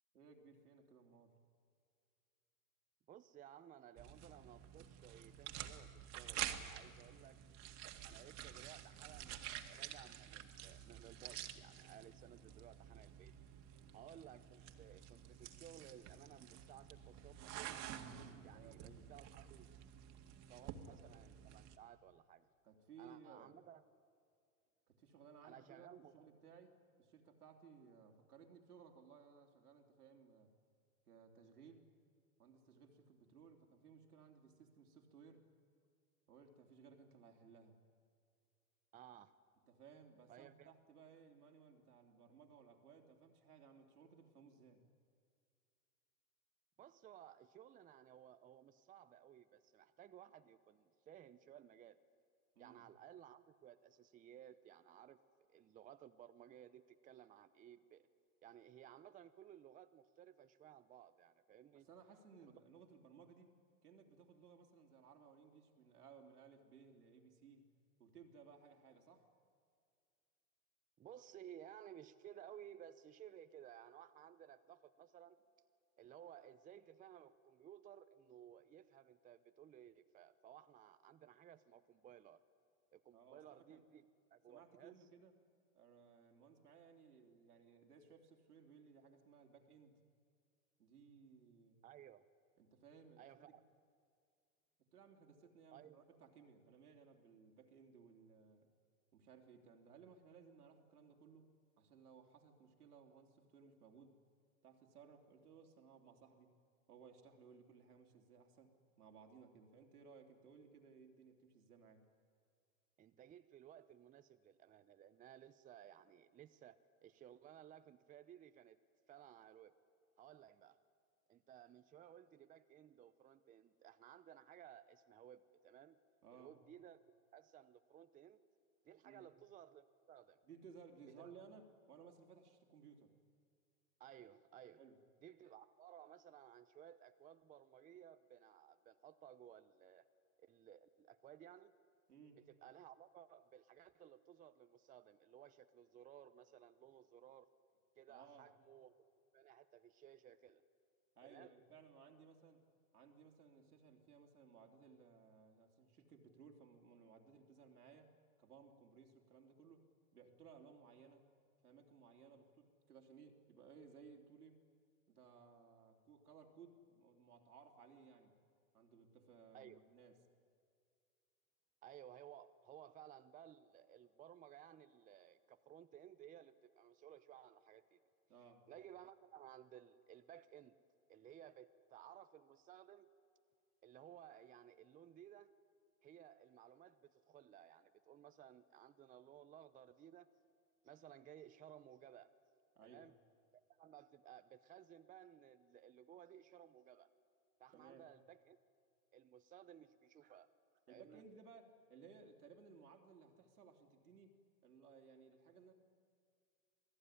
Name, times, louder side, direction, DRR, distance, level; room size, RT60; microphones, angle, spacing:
voice 1, 0.1-1.4 12.5-12.7 13.7-14.0 18.4-19.1 20.6-21.0 22.6-23.6 24.9-30.5 31.1-31.9 32.4-35.5 36.3-37.8 39.7-44.8 52.5-52.9 61.7-67.7 68.0-69.3 83.1-83.8 84.5-85.3 85.7-90.0 90.8-91.8 92.6-93.6 94.9-98.7 99.1-104.2 104.6-106.5 106.9-112.1 126.2-126.6 129.0-129.3 130.4-133.1 134.8-135.0 142.1-142.4 148.1-148.5 151.2-152.6 152.9-161.3 161.6-164.6 165.1-168.4 168.7-170.2 178.3-178.6 192.7-193.0 197.7-198.1 200.9-205.7, right 6 dB, 90° right, 4 dB, 3.3 m, -62 dB
voice 2, 3.1-7.4 8.0-13.3 13.9-17.9 18.4-19.8 20.5-22.5 23.0-23.8 25.4-26.3 38.9-39.4 40.3-40.7 46.8-52.0 52.6-55.2 55.5-58.1 58.4-61.9 62.4-62.5 71.0-75.4 76.0-82.4 82.9-85.0 91.8-92.2 93.2-93.6 95.7-96.0 113.0-118.8 119.1-119.7 120.2-120.8 121.3-126.0 126.3-128.4 128.8-130.4 131.1-131.3 134.0-134.8 135.2-140.1 140.4-141.7 142.5-147.5 148.0-148.9 149.3-150.6 151.2-151.5 169.5-169.8 171.8-178.0 178.7-180.8 181.1-183.1 183.8-185.5 186.0-190.3 190.8-192.3 192.8-193.1 193.8-197.1 197.6-198.6 199.1-200.5 200.9-201.2, right 11 dB, 20° right, 12 dB, 0.7 m, -59 dB
Gushing of Flesh & Blood during Stabbing, 4.0-21.8, right 11 dB, 40° right, 1.9 m, -50 dB
27.5 x 18.0 x 10.0 m, 2.2 s
hypercardioid pair, 120°, 44 cm